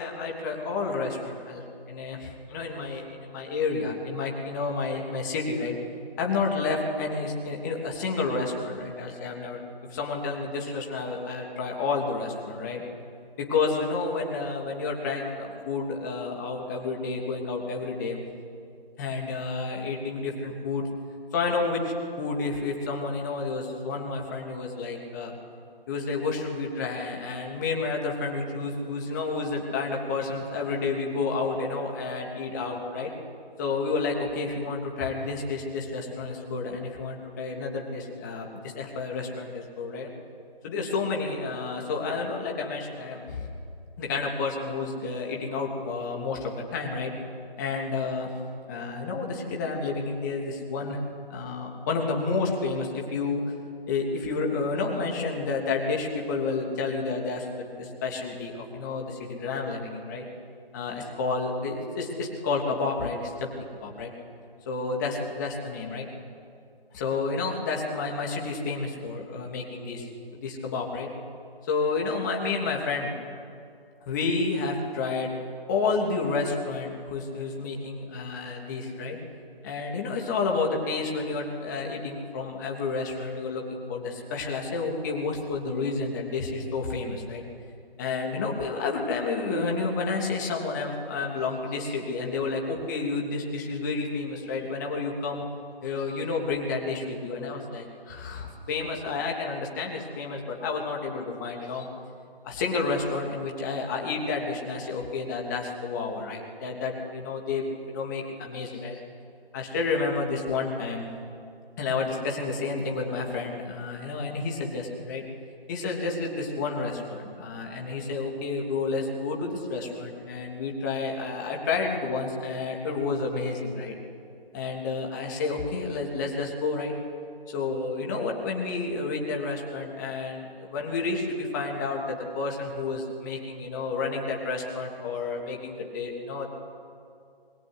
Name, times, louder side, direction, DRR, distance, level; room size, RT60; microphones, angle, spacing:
voice 1, 0.0-1.6 1.9-5.8 6.2-9.6 9.9-12.8 13.4-18.2 19.0-20.9 21.3-25.4 25.9-33.1 33.6-40.1 40.6-43.5 44.0-47.1 47.6-48.3 48.7-51.0 51.3-53.5 53.9-60.3 60.7-63.5 63.8-64.1 64.7-66.1 66.9-71.1 71.7-73.1 74.0-75.3 75.7-79.2 79.6-87.4 88.0-95.4 95.8-101.9 102.4-107.7 107.9-109.0 109.5-111.1 111.8-115.2 115.7-123.9 124.5-126.9 127.5-136.5, left 4 dB, 20° left, 0 dB, 3.0 m, -30 dB
25.5 x 22.5 x 9.9 m, 2.3 s
figure-of-eight pair, 155°, 31 cm